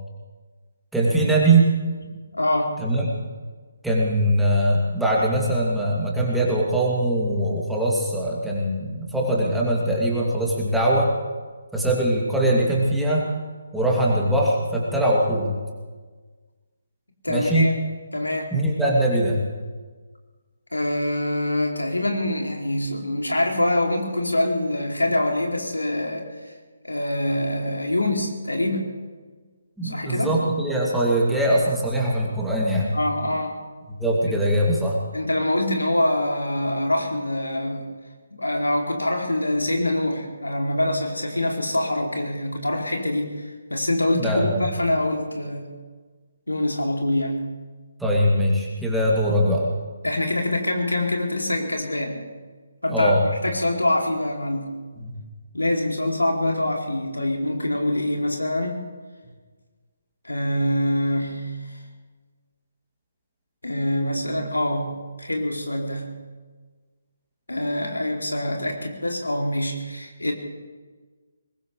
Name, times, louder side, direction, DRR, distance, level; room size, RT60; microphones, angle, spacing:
voice 1, 0.9-1.8 2.8-3.0 3.8-11.1 11.7-13.3 13.7-15.5 17.3-17.7 18.5-19.4 29.8-32.9 33.9-35.0 44.2-44.7 48.0-49.7 52.9-53.2 55.0-55.1, right 1 dB, ahead, -4 dB, 2.4 m, -21 dB
voice 2, 2.3-2.8 17.2-17.7 18.1-18.5 20.7-26.5 26.8-28.8 29.8-30.3 32.9-33.6 34.2-34.4 35.1-37.9 38.4-45.7 46.5-47.4 50.0-52.2 52.8-53.1 53.4-54.7 55.5-58.8 60.2-61.8 63.6-66.1 67.5-70.3, left 1 dB, 80° left, 2 dB, 2.7 m, -25 dB
22.0 x 20.0 x 3.2 m, 1.4 s
figure-of-eight pair, 145°, 0 cm